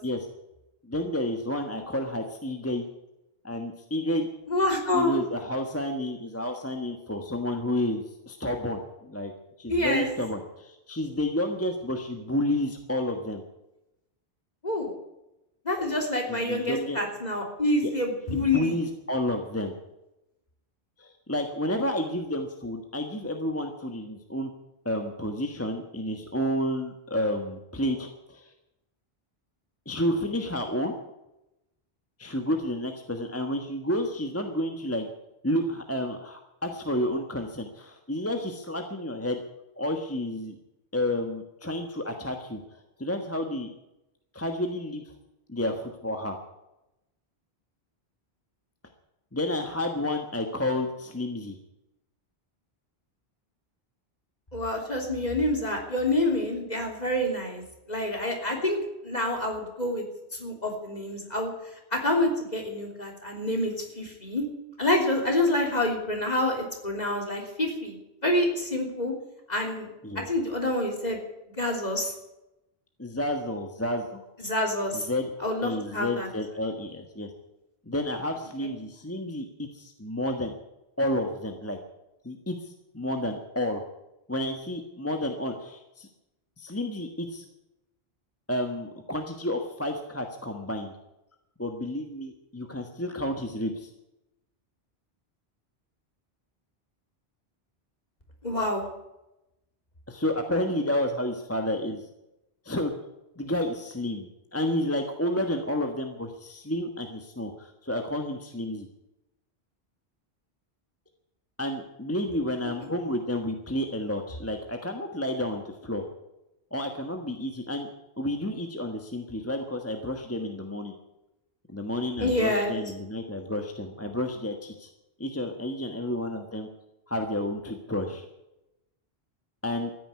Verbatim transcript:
Yes. Then there is one I call Hatsigai. And Tsigai, Wow. is a Hausa name, is a Hausa name for someone who is stubborn. Like she's very Yes. stubborn. She's the youngest, but she bullies all of them. Ooh. That is just like my She's the youngest youngest. cat now. Yeah, He's a she bully. bullies all of them. Like whenever I give them food, I give everyone food in his own um, position, in his own um, plate. She will finish her own. She'll go to the next person, and when she goes, she's not going to like look um, ask for your own consent. It's either she's slapping your head or she's um, trying to attack you. So that's how they casually leave their food for her. Then I had one I called Slimzy. Well, trust me, your names are your naming, they are very nice. Like I, I think now I would go with two of the names. I would, I can't wait to get a new cat and name it Fifi. I like just I just like how you pronounce how it's pronounced like Fifi. Very simple, and I Yes. think the other one you said Gazos. Zazzle, Zazzle. Z Zazos. I would A love to have Z that. Z L E S, yes. Then I have Slimzy. Slimzy eats more than all of them. Like he eats more than all. When I see more than all, S- Slimzy eats um quantity of five cats combined. But believe me, you can still count his ribs. Wow. So apparently that was how his father is. So the guy is slim. And he's like older than all of them, but he's slim and he's small. So I call him Slimzy. And believe me, when I'm home with them, we play a lot. Like I cannot lie down on the floor, or I cannot be eating. And we do eat on the same place. Why? Because I brush them in the morning. In the morning I brush them. Yes. In the night I brush them. I brush their teeth. Each of each and every one of them have their own toothbrush. And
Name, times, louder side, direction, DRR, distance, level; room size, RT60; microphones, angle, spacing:
voice 1, 0.8-2.8 3.4-4.3 4.9-9.3 9.6-13.4 16.3-17.0 17.8-17.9 18.3-19.7 21.0-24.5 24.8-28.5 29.8-30.9 32.2-35.1 35.4-39.4 39.8-40.6 40.9-43.7 44.3-45.1 45.5-46.4 49.3-51.6 70.0-70.3 73.0-74.2 74.9-75.3 75.6-77.3 77.8-80.5 81.0-81.8 82.2-83.8 84.3-86.1 86.6-87.4 88.5-90.9 91.6-93.9 100.1-102.1 102.6-102.9 103.4-108.9 111.6-116.0 116.7-117.9 118.2-120.9 121.7-124.9 125.2-126.7 127.1-128.3 129.6-129.9, left 1 dB, 15° left, 4 dB, 1.4 m, -30 dB
voice 2, 4.5-5.2 9.7-10.1 14.6-14.9 15.7-18.8 54.5-58.8 59.0-60.0 60.3-61.5 61.9-64.4 64.8-69.1 69.5-69.9 70.3-71.2 71.6-72.1 74.4-75.1 75.4-76.3 78.6-78.8 98.4-98.8 122.2-122.8, left 1 dB, 40° left, 1 dB, 3.5 m, -27 dB
14.0 x 10.0 x 9.8 m, 0.91 s
omnidirectional pair, 1.1 m